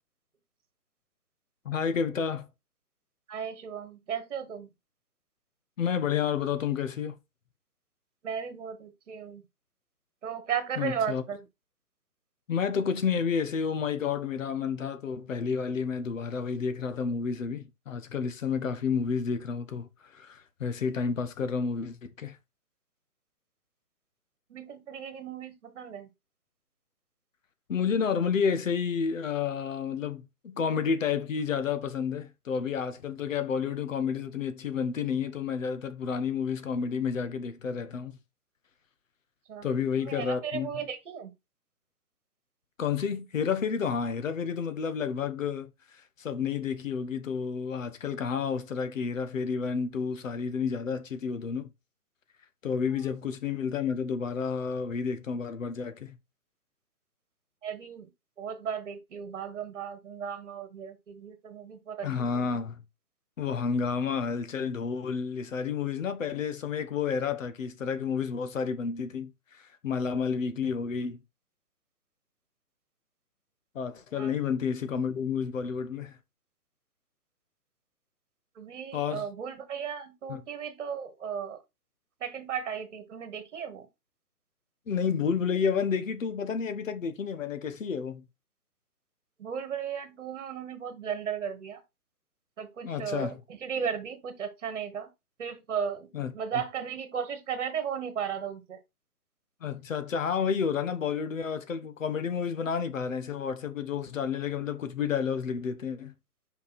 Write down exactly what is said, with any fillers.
हाय कविता। हाय शुभम, कैसे हो तुम? मैं बढ़िया, और बताओ तुम कैसी हो? मैं भी बहुत अच्छी हूँ। तो क्या कर रहे हो अच्छा। आजकल? मैं तो कुछ नहीं, अभी ऐसे ही, ओ माय गॉड मेरा मन था तो पहली वाली मैं दोबारा वही देख रहा था मूवीज अभी। आजकल इस समय काफ़ी मूवीज देख रहा हूँ तो वैसे ही टाइम पास कर रहा हूँ मूवीज देख के। तुम्हें किस तरीके की मूवीज पसंद है? मुझे नॉर्मली ऐसे ही अ, मतलब कॉमेडी टाइप की ज़्यादा पसंद है। तो अभी आजकल तो क्या बॉलीवुड में कॉमेडीज उतनी अच्छी बनती नहीं है, तो मैं ज़्यादातर पुरानी मूवीज कॉमेडी में जाके देखता रहता हूँ। अच्छा, तो अभी वही तुमने कर हेरा रहा फेरी था मैं। मूवी देखी है? कौन सी? हेरा फेरी? तो हाँ, हेरा फेरी तो मतलब लगभग सबने ही देखी होगी। तो आजकल कहाँ उस तरह की हेरा फेरी वन टू सारी इतनी ज़्यादा अच्छी थी वो दोनों। तो अभी भी हाँ, जब कुछ नहीं मिलता मैं तो दोबारा वही देखता हूँ बार बार जाके। मैं भी बहुत बार देखती हूँ। भागम भाग, हंगामा और हेरा फेरी, ये सब मूवीज बहुत अच्छी थी। हाँ, वो हंगामा, हलचल, ढोल, ये सारी मूवीज ना पहले समय एक वो एरा था कि इस तरह की मूवीज बहुत सारी बनती थी। मालामाल वीकली हो गई। आजकल हाँ, नहीं बनती ऐसी कॉमेडी मूवीज बॉलीवुड में। तुम्हें और अ, भूल भुलैया टू की भी तो सेकंड पार्ट आई थी, तुमने देखी है वो? नहीं, भूल भुलैया वन देखी, टू पता नहीं, अभी तक देखी नहीं मैंने, कैसी है वो? भूल भुलैया टू में उन्होंने बहुत ब्लंडर कर दिया। सब कुछ अ, अच्छा। खिचड़ी कर दी, कुछ अच्छा नहीं था। सिर्फ अ, अच्छा। मजाक करने की कोशिश कर रहे थे, हो नहीं पा रहा था उनसे। अच्छा अच्छा, हाँ वही हो रहा ना बॉलीवुड में आजकल, कॉमेडी मूवीज बना नहीं पा रहे हैं, सिर्फ व्हाट्सएप पे जोक्स डालने लगे, मतलब कुछ भी डायलॉग्स लिख देते हैं।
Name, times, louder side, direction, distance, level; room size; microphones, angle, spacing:
voice 1, 1.6-2.5 5.8-7.2 10.8-11.2 12.5-22.4 27.7-38.2 39.6-40.9 42.8-45.7 46.2-51.7 52.6-56.2 62.0-62.8 63.4-71.2 73.7-76.2 78.9-79.3 80.3-80.4 84.9-88.3 92.8-93.4 96.1-96.6 99.6-106.1, left 6 dB, 55° left, 1.2 m, -30 dB
voice 2, 3.3-4.7 8.2-9.4 10.2-11.4 24.5-26.1 39.5-39.7 40.1-41.3 57.6-58.1 58.4-62.1 74.1-74.3 78.6-81.6 82.2-83.9 89.4-91.8 92.6-95.1 95.4-98.8, right 7 dB, 50° right, 1.8 m, -35 dB
5.3 x 5.3 x 4.1 m
hypercardioid pair, 155°, 47 cm